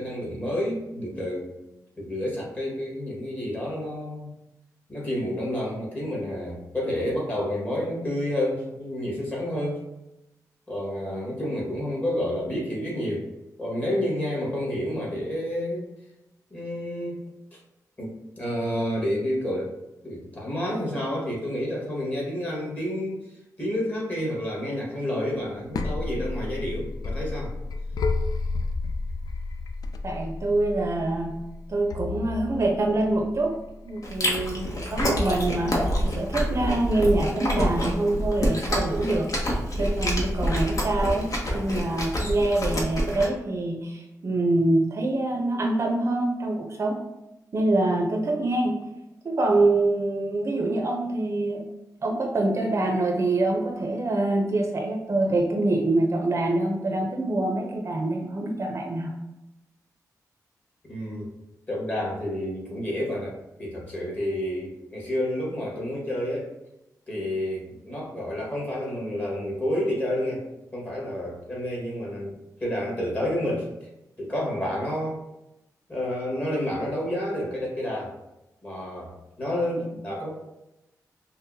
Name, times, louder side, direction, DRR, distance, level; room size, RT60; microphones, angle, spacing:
voice 1, 0.0-1.5 2.0-4.3 4.9-9.8 10.7-13.3 13.6-15.9 16.5-17.2 17.5-17.6 18.0-19.8 20.0-23.3 23.6-27.5 60.9-61.3 61.7-66.5 67.1-70.4 70.7-72.3 72.6-73.7 74.2-75.2 75.9-78.2 78.6-80.3, left 1 dB, 25° left, -4 dB, 1.5 m, -29 dB
sound 1, 25.3-37.2, left 3 dB, 80° left, 0.4 m, -33 dB
voice 2, 30.0-31.4 31.7-33.6 33.8-39.3 39.8-47.0 47.5-48.7 49.2-51.6 52.0-59.1, right 2 dB, 45° right, 2 dB, 0.5 m, -25 dB
Chewing mastication, 34.0-43.3, equal, 60° left, 0.9 m, -27 dB
5.5 x 2.1 x 2.6 m, 0.93 s
wide cardioid pair, 110°, 7 cm